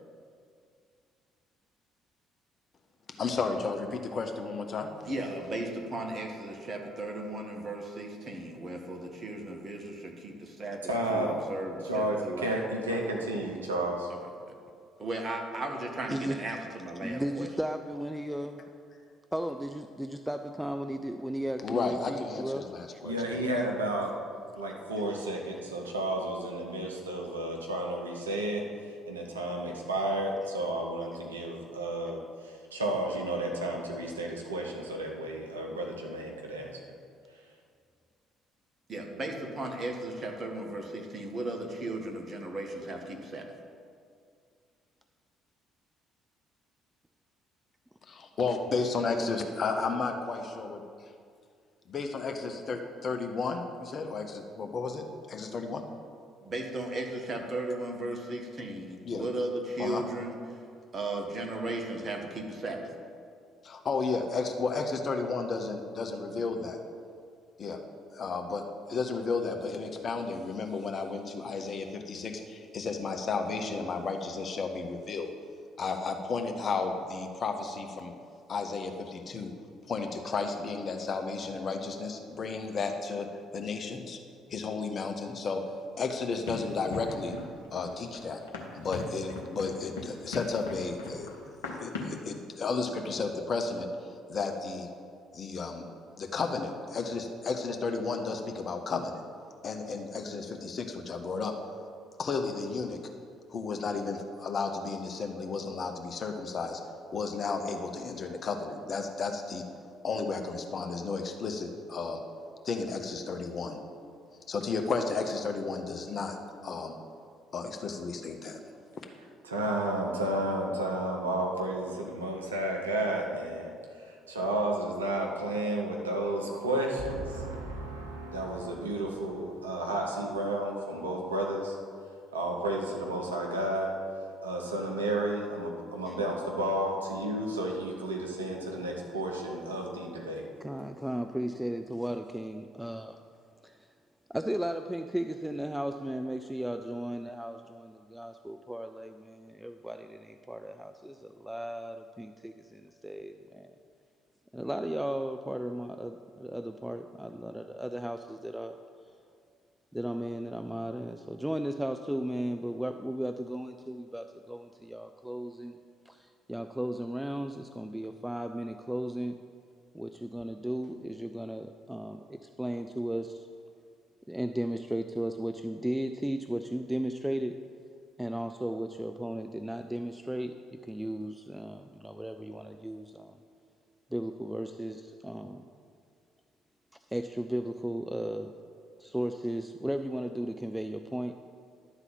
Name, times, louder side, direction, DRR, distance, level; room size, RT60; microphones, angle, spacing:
voice 1, 3.2-4.9 21.6-23.4 48.1-50.8 51.9-55.8 59.0-59.2 59.8-60.0 63.6-66.8 67.6-67.8 68.1-75.3 75.8-78.1 78.5-79.5 79.9-83.3 83.5-84.2 84.5-85.6 86.0-87.3 87.7-88.4 88.7-91.3 91.8-93.9 94.3-94.9 95.3-95.9 96.2-99.2 99.6-101.5 102.2-103.0 103.5-106.8 107.1-109.6 110.0-112.2 112.6-113.8 114.5-117.0 117.5-118.6, left 4 dB, 40° left, 5 dB, 0.9 m, -33 dB
voice 2, 5.0-12.5 14.1-14.2 15.0-17.5 38.9-43.5 56.4-60.4 60.9-62.9, right 2 dB, 35° right, 2 dB, 1.5 m, -36 dB
voice 3, 10.9-11.4 11.9-12.2 12.4-14.1 23.0-24.1 24.5-28.7 29.0-36.8 119.4-131.8 132.3-133.9 134.4-140.4, right 1 dB, 80° right, 1 dB, 0.8 m, -32 dB
voice 4, 16.1-16.4 17.0-18.7 19.3-23.0 136.1-136.2 140.6-143.2 143.6-143.9 144.3-153.7 154.5-158.8 159.9-165.8 166.1-169.4 169.9-173.5 174.3-177.6 178.2-183.4 184.1-185.6 187.1-188.5 189.0-191.4, right 1 dB, 5° right, 6 dB, 0.4 m, -35 dB
Run, 86.5-92.3, left 3 dB, 75° left, 0.9 m, -41 dB
11.5 x 4.0 x 7.3 m, 2.2 s
figure-of-eight pair, 50°, 0 cm